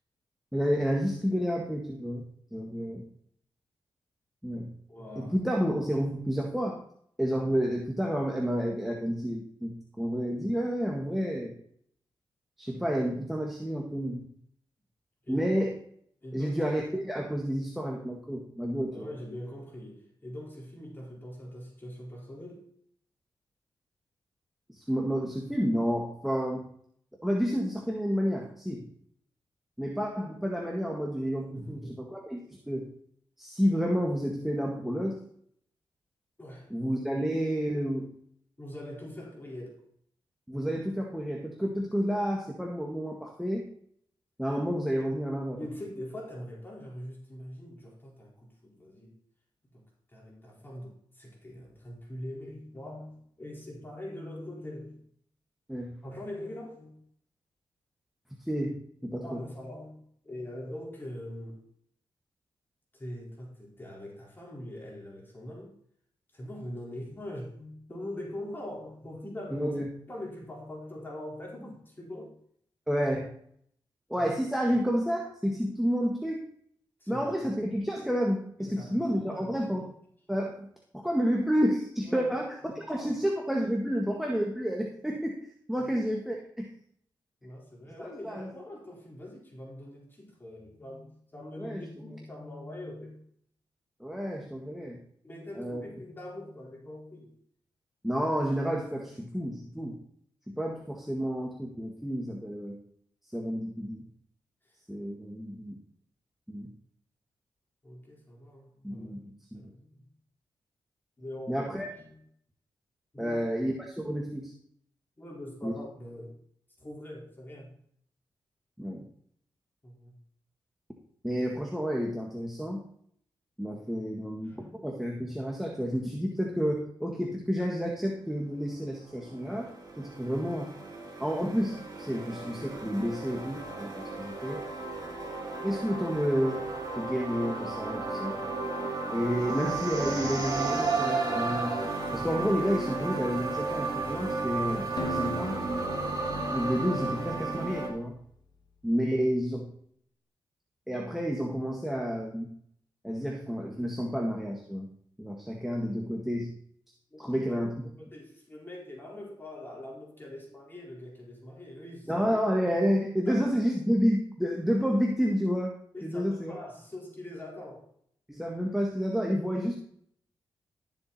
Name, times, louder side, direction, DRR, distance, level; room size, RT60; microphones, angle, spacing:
voice 1, 0.5-2.2 2.5-3.0 4.4-4.7 5.2-6.8 7.2-11.5 12.6-14.3 15.3-15.8 16.3-19.1 24.7-26.7 27.2-28.9 29.8-31.8 32.1-32.9 33.4-35.2 36.7-38.1 40.5-43.7 44.4-45.6 55.7-56.0 58.5-59.4 69.5-69.9 72.9-73.3 74.1-76.4 77.1-79.9 80.3-80.7 80.9-85.4 85.7-86.7 88.0-88.5 91.6-91.8 94.0-95.0 95.6-95.8 98.0-100.0 100.5-102.8 103.3-104.1 104.9-105.8 106.5-106.7 108.8-109.6 111.5-111.9 113.2-114.5 115.6-115.7 118.8-119.0 121.2-122.8 123.6-129.7 130.0-130.7 131.2-134.6 135.6-136.6 137.0-138.4 139.1-141.8 142.1-145.6 146.5-148.2 148.8-149.7 150.9-152.5 153.0-154.9 155.2-156.5 157.2-157.7 162.1-165.8 166.0-166.5 168.3-169.7, equal, 5° right, 1 dB, 1.8 m, -30 dB
voice 2, 4.9-5.4 15.2-15.5 16.2-16.8 18.9-22.7 31.5-32.0 36.4-36.8 38.6-39.9 45.0-45.1 45.6-49.2 49.7-55.0 56.0-57.0 59.2-61.6 62.9-65.7 66.3-69.7 70.1-72.4 74.1-74.3 77.0-77.5 78.6-79.9 82.0-82.3 82.6-83.1 85.8-85.9 87.4-93.2 95.2-97.3 104.6-104.8 107.8-109.2 109.5-110.1 111.2-111.6 111.9-112.2 113.1-113.4 115.2-116.4 116.8-117.7 119.8-120.1 124.4-124.7 157.1-157.4 158.0-162.2 163.3-163.5 165.9-167.9, left 1 dB, 25° left, -3 dB, 4.6 m, -43 dB
sound 1, 128.6-147.9, right 3 dB, 45° right, 3.5 m, -33 dB
Acoustic guitar, 145.0-148.0, left 2 dB, 55° left, 1.3 m, -40 dB
12.5 x 7.4 x 4.3 m, 0.64 s
cardioid pair, 75°, 8 cm